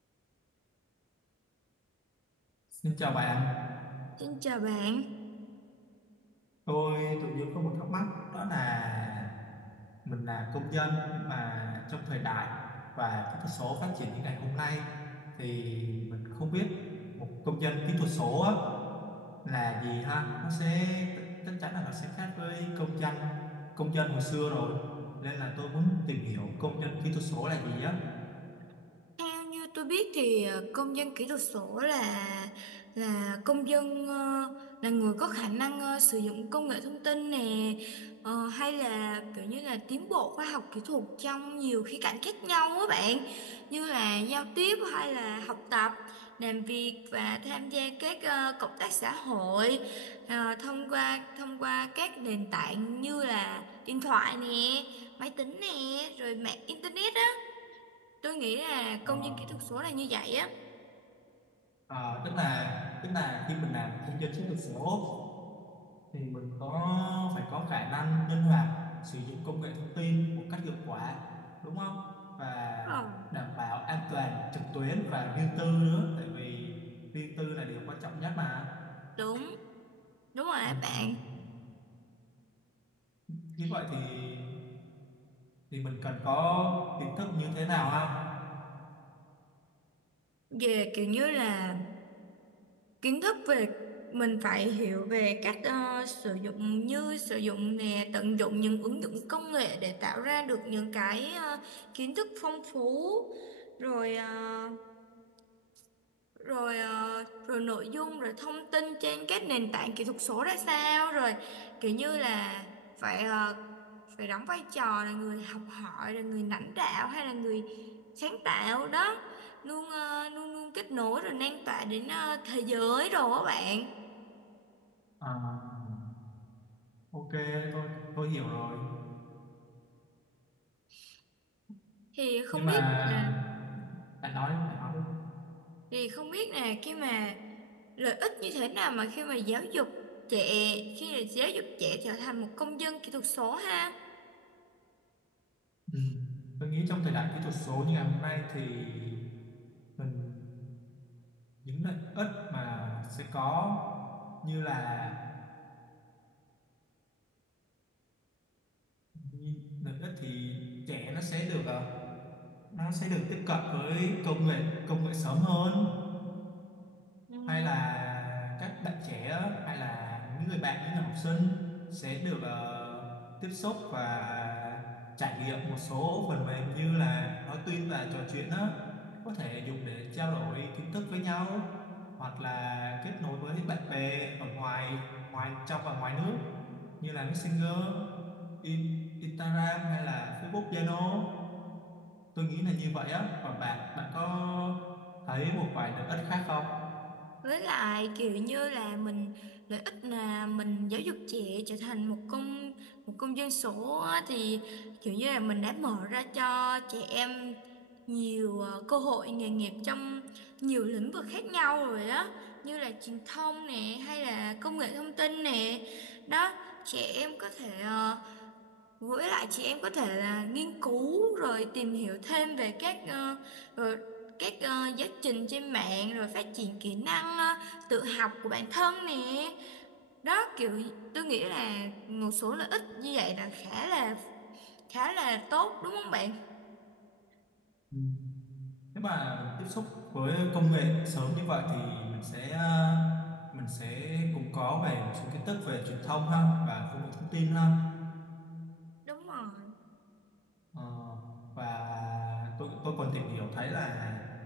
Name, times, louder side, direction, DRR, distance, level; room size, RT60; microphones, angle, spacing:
voice 1, 2.8-3.6 6.7-9.4 10.1-12.5 13.0-14.9 15.4-16.7 17.2-18.7 19.4-23.3 23.8-24.8 25.2-28.0 59.1-59.5 61.9-65.1 66.1-68.8 69.0-71.2 71.6-72.0 72.4-73.0 73.3-76.8 77.1-78.7 80.6-81.2 83.3-84.6 85.7-88.3 125.2-126.1 127.1-128.9 132.5-133.4 133.8-133.9 134.2-135.1 145.9-146.2 146.6-149.2 150.0-150.5 151.6-153.9 154.4-155.2 159.2-162.0 162.7-166.0 167.5-171.6 171.9-173.1 173.4-174.9 175.2-178.8 179.2-181.7 182.2-185.0 185.3-186.4 187.0-188.1 188.6-191.3 192.4-194.8 195.3-196.8 237.9-238.2 238.9-239.9 240.1-243.1 243.5-247.8 250.7-251.2 251.6-254.2, left 1 dB, 20° left, 2 dB, 2.1 m, -33 dB
voice 2, 4.2-5.1 29.2-34.5 34.8-57.4 58.2-60.5 72.8-73.3 79.2-79.6 80.3-81.2 90.5-91.9 93.0-93.8 94.1-104.8 106.4-112.7 113.0-113.6 114.2-117.8 118.2-123.9 130.9-131.2 132.1-133.4 135.9-137.4 138.0-140.0 140.3-143.9 167.3-167.7 197.4-207.6 208.1-216.6 216.9-218.4 219.0-224.0 224.4-229.9 230.2-234.2 234.6-236.4 249.1-249.7, right 6 dB, 80° right, 15 dB, 0.6 m, -33 dB
28.5 x 16.0 x 7.4 m, 2.8 s
head